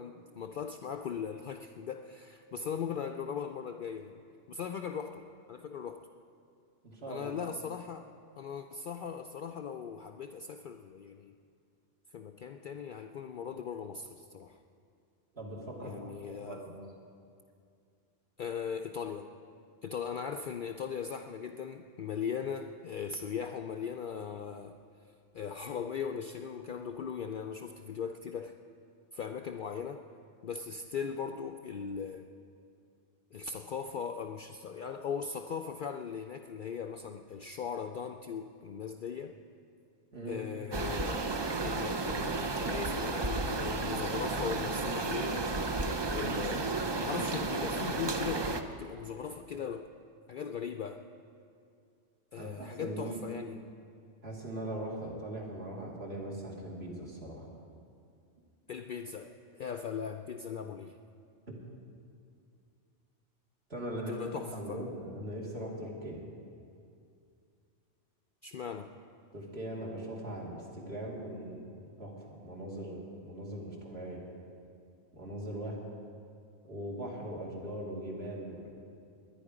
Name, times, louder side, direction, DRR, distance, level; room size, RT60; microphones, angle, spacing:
voice 1, 0.0-4.2 4.5-6.1 7.0-8.1 8.4-11.3 12.1-14.6 15.8-16.8 18.4-19.3 19.8-24.8 25.3-28.6 29.1-30.0 30.4-32.3 33.3-39.4 40.2-41.3 41.6-45.5 46.1-49.9 50.3-51.0 52.3-53.6 58.7-61.0 64.0-64.8 68.4-68.9, left 7 dB, 60° left, 5 dB, 0.5 m, -39 dB
voice 2, 6.8-7.3 15.3-16.8 40.1-40.4 52.4-53.2 54.2-57.5 63.7-66.2 69.3-72.2 72.4-74.2 75.1-75.9 76.7-78.7, right 1 dB, 55° right, -3 dB, 2.7 m, -40 dB
sound 1, 40.7-48.6, right 3 dB, 35° right, 0.4 m, -33 dB
20.5 x 10.0 x 5.0 m, 2.4 s
omnidirectional pair, 1.2 m